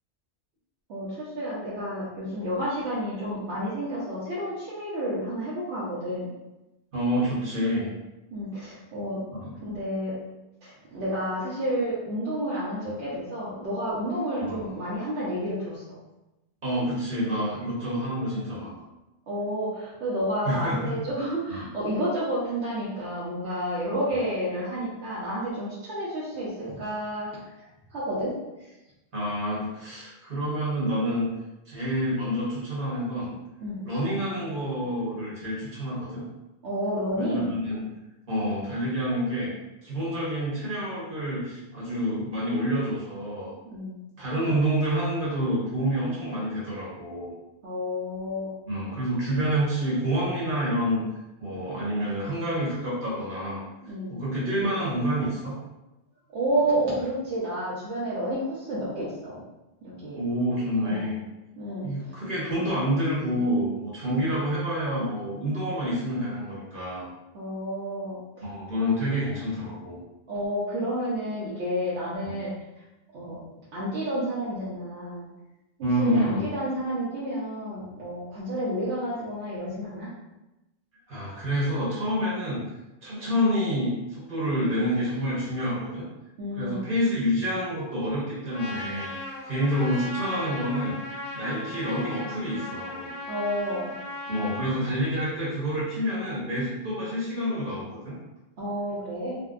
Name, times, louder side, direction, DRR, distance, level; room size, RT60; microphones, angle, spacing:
voice 1, 0.9-6.3 8.3-9.2 9.6-10.1 10.6-16.0 19.3-27.3 27.6-28.3 33.6-33.8 36.6-37.5 43.6-44.0 47.6-48.5 53.8-54.1 56.3-59.4 59.8-60.2 60.8-61.0 61.6-62.2 64.1-64.2 67.3-68.2 70.3-72.5 73.1-73.4 73.7-75.3 76.0-80.1 86.4-86.9 93.3-94.0 98.6-99.4, equal, 85° right, -9 dB, 1.0 m, -30 dB
voice 2, 6.9-7.9 9.3-9.5 14.4-14.7 16.6-18.9 20.4-20.9 21.5-21.6 29.1-31.3 31.7-33.3 33.8-36.2 37.2-37.9 38.3-39.5 39.8-43.5 44.2-47.3 48.7-51.0 51.4-53.6 54.1-55.6 60.1-61.1 61.8-67.1 68.4-70.0 72.2-72.3 75.8-76.5 81.1-82.6 83.0-86.0 86.5-91.0 91.3-93.1 94.3-98.2, equal, 50° right, -7 dB, 1.0 m, -28 dB
Trumpet, 88.5-94.7, left 2 dB, 50° left, 0.5 m, -37 dB
3.7 x 2.2 x 2.4 m, 0.97 s
omnidirectional pair, 1.1 m